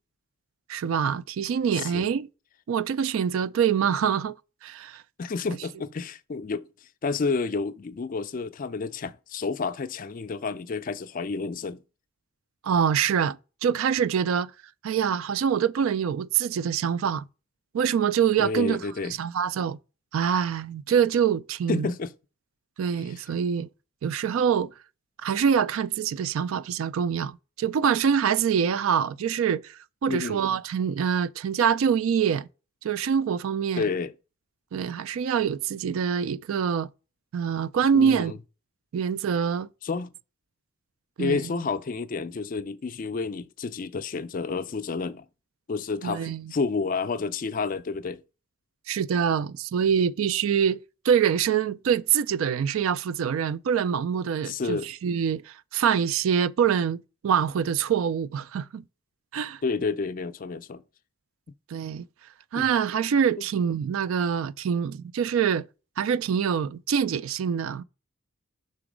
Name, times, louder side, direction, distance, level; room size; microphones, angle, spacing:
voice 1, 0.7-2.3 2.7-4.4 4.6-5.0 12.6-13.4 13.6-14.5 14.8-17.3 17.7-19.8 20.1-21.9 22.8-23.7 24.0-24.7 25.2-32.5 32.8-33.8 34.7-36.9 37.3-38.3 38.9-39.7 41.2-41.4 46.0-46.5 48.9-50.8 51.0-58.8 59.3-59.6 61.7-62.0 62.5-65.7 66.0-67.8, right 7 dB, 70° right, 0.3 m, -25 dB
voice 2, 5.2-6.7 7.0-11.8 18.4-19.1 21.7-22.1 23.1-23.2 30.1-30.4 33.8-34.1 37.9-38.4 39.8-40.1 41.2-45.2 45.7-48.2 54.5-54.9 59.6-60.8 62.5-62.7, left 4 dB, 40° left, 0.4 m, -30 dB
6.0 x 3.9 x 4.9 m
head